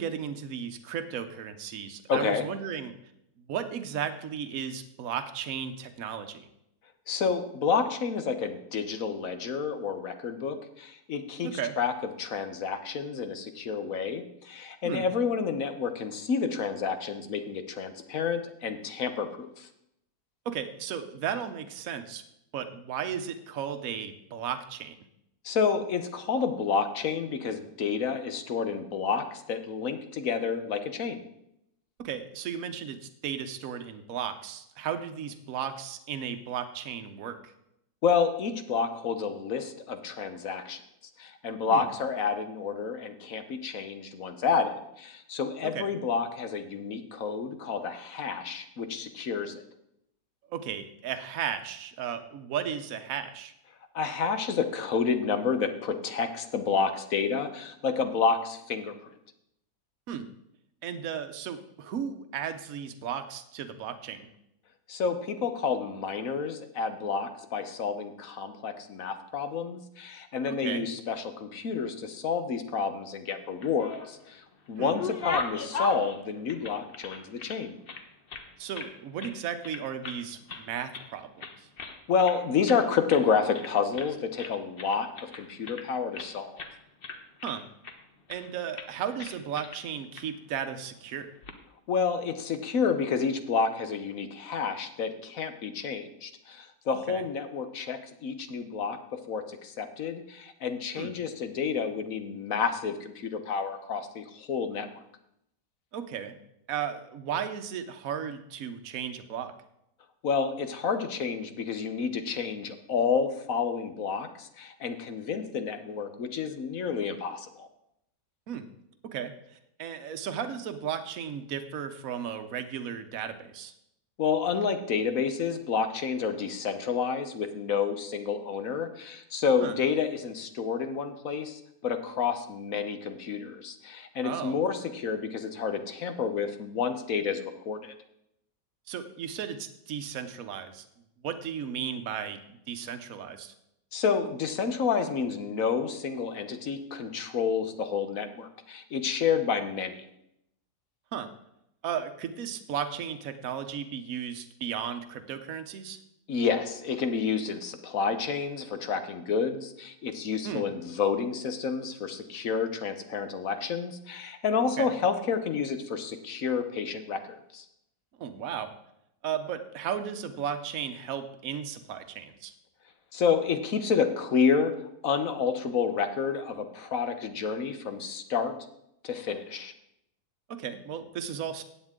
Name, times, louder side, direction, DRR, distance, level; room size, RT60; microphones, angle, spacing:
voice 1, 0.0-2.9 3.5-6.5 11.4-11.8 14.8-15.1 20.4-22.2 22.5-24.9 32.0-37.5 41.7-41.9 45.6-45.9 50.5-53.5 60.1-60.3 60.8-64.3 70.5-70.8 74.7-74.9 78.6-81.7 87.4-87.7 88.3-91.3 97.1-97.2 101.0-101.1 105.9-106.4 106.7-109.5 118.5-118.7 119.0-123.7 129.6-129.8 134.2-134.6 138.9-140.8 141.2-142.4 142.7-143.5 151.1-151.3 151.8-156.0 160.4-160.7 164.8-164.9 168.2-168.7 169.2-172.5 180.5-181.6, right 8 dB, 65° right, 8 dB, 1.2 m, -35 dB
voice 2, 2.1-2.4 7.1-11.5 11.8-11.9 12.2-19.7 25.4-31.2 38.0-40.8 41.2-49.6 53.9-58.9 64.9-77.8 82.1-86.6 91.9-105.0 110.2-117.7 124.2-137.9 143.9-150.0 156.3-167.6 173.1-174.7 175.0-178.5 179.0-179.7, left 6 dB, 60° left, 9 dB, 1.3 m, -29 dB
sound 1, 73.5-74.3 74.7-77.6 77.9-78.9 79.2-79.4 79.6-80.2 80.5-81.1 81.4-82.4 82.7-82.8 83.1-83.3 83.5-84.1 84.4-86.3 86.6-86.7 87.0-87.9 88.3-88.5 88.7-88.9 89.2-89.8 90.1-90.2 91.2-91.5, left 4 dB, 40° left, 1.0 m, -38 dB
15.5 x 9.1 x 3.7 m, 0.78 s
omnidirectional pair, 1.7 m